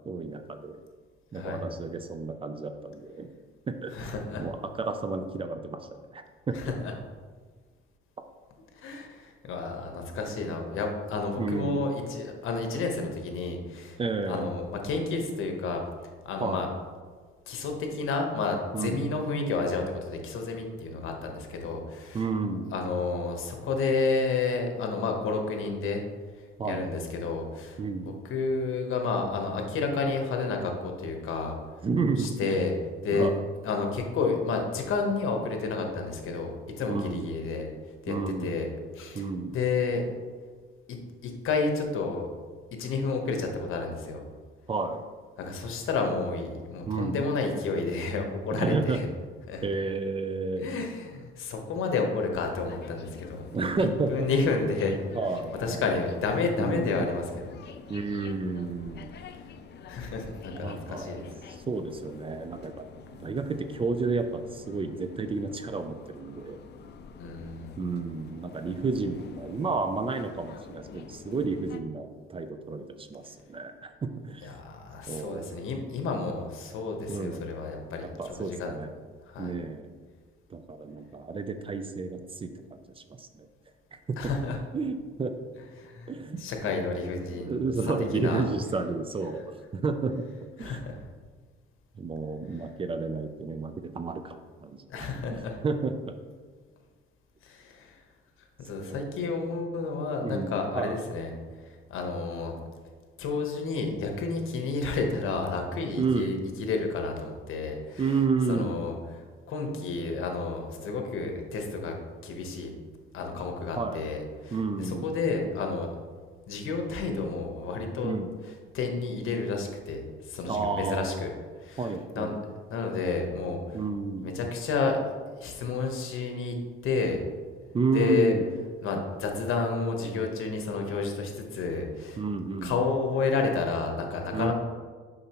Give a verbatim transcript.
多い中で、私だけそんな感じだったんで、もうあからさまに嫌われてましたね。わ懐かしいな。いやあの僕も 1,、うん、あのいちねん生の時に、えーあのまあ、研究室というかあの、まあ、基礎的な、まあ、ゼミの雰囲気を味わうということで、うん、基礎ゼミっていうのがあったんですけど、うん、あのそこであの、まあ、ごろくにんでやるんですけど、うん、僕が、まあ、あの明らかに派手な格好というかしてであの結構、まあ、時間には遅れてなかったんですけど、いつもギリギリで。やってて、うん、でいっかいちょっと いちにふん遅れちゃったことあるんですよ。はい、なんかそしたらもう、もうとんでもない勢いで怒られて、うんえー、そこまで怒るかと思ったんですけど、いっぷんにふんで、まあ、確かにダメダメではありますけど、うん、なんか懐かしいです。そうですよね。なんか大学って教授でやっぱすごい絶対的な力を持ってる。うん、なんか理不尽な、今はあんまないのかもしれないですけど、すごい理不尽な態度を取られたりしますよね。いやそうですね、今もそうですよ、うん、それはやっぱり教授が、ねはい、ね、だからなんかあれで体制がついた感じがしますね。社会の理不尽さ的な。理不尽さに、そう。もう負けられないってね、負けてたまるかって感じ。最近思うのはなんかあれですね、あの教授に逆に気に入られたら楽に生き、うん、生きれるかなと思って、うん、その今期あのすごくテストが厳しいあの科目があって、はいうん、でそこであの授業態度も割と点に入れるらしくて、その授業珍しく、はい、な, なのでもうめちゃくちゃ質問しに行って、で、まあ、雑談を授業中にその教授としつつ、うんうん、顔を覚えられたらなんかなかなか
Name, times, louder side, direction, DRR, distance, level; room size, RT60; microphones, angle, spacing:
voice 1, 0.1-0.8 1.3-3.3 3.7-4.1 4.4-6.7 11.3-11.8 14.0-14.5 16.4-16.6 18.7-19.0 22.1-22.7 26.6-26.9 27.8-28.1 31.8-32.5 33.1-33.5 36.9-37.2 38.1-38.6 39.1-39.6 44.7-45.0 46.9-47.3 48.5-49.0 49.6-50.7 53.5-54.3 55.1-55.8 56.6-57.0 57.9-59.1 60.5-61.3 61.7-62.9 63.2-66.6 67.8-74.5 75.1-75.6 77.1-77.4 78.0-79.0 79.4-79.9 80.5-83.5 84.1-84.2 84.7-85.3 86.1-86.4 87.3-90.2 90.6-90.8 92.0-96.1 98.8-99.1 100.2-101.0 106.0-106.3 108.0-108.9 113.8-114.0 114.5-115.1 118.0-118.3 120.5-121.1 121.8-122.3 123.7-124.3 127.7-128.4 132.2-132.8 134.3-134.5, right 4 dB, 25° right, 8 dB, 0.4 m, -31 dB
voice 2, 3.9-4.4 6.5-6.9 8.7-14.0 14.3-15.8 16.2-16.7 17.5-22.2 22.7-26.0 26.4-31.5 32.2-32.7 33.0-33.3 33.6-37.7 38.0-38.7 38.9-39.2 39.5-40.1 40.9-41.0 41.2-42.3 42.8-44.2 45.4-49.1 49.5-49.7 50.6-53.6 54.1-54.9 55.6-57.5 59.9-61.2 67.2-67.7 74.4-78.8 79.3-79.5 84.2-84.6 85.8-86.1 86.4-87.6 88.1-88.5 90.6-91.0 94.9-95.6 97.4-98.0 98.6-101.3 101.9-102.6 103.2-108.0 108.5-109.0 109.5-111.9 112.2-112.7 113.1-115.9 116.5-118.1 118.7-121.3 121.6-121.9 122.1-123.8 124.2-126.6 126.8-127.2 127.9-128.4 128.8-132.2 132.6-134.5, left 4 dB, 75° left, 3 dB, 1.0 m, -30 dB
Subway Kyoto interior, 52.4-71.8, left 5 dB, 55° left, 0.5 m, -47 dB
6.8 x 5.3 x 2.9 m, 1.5 s
cardioid pair, 120°, 21 cm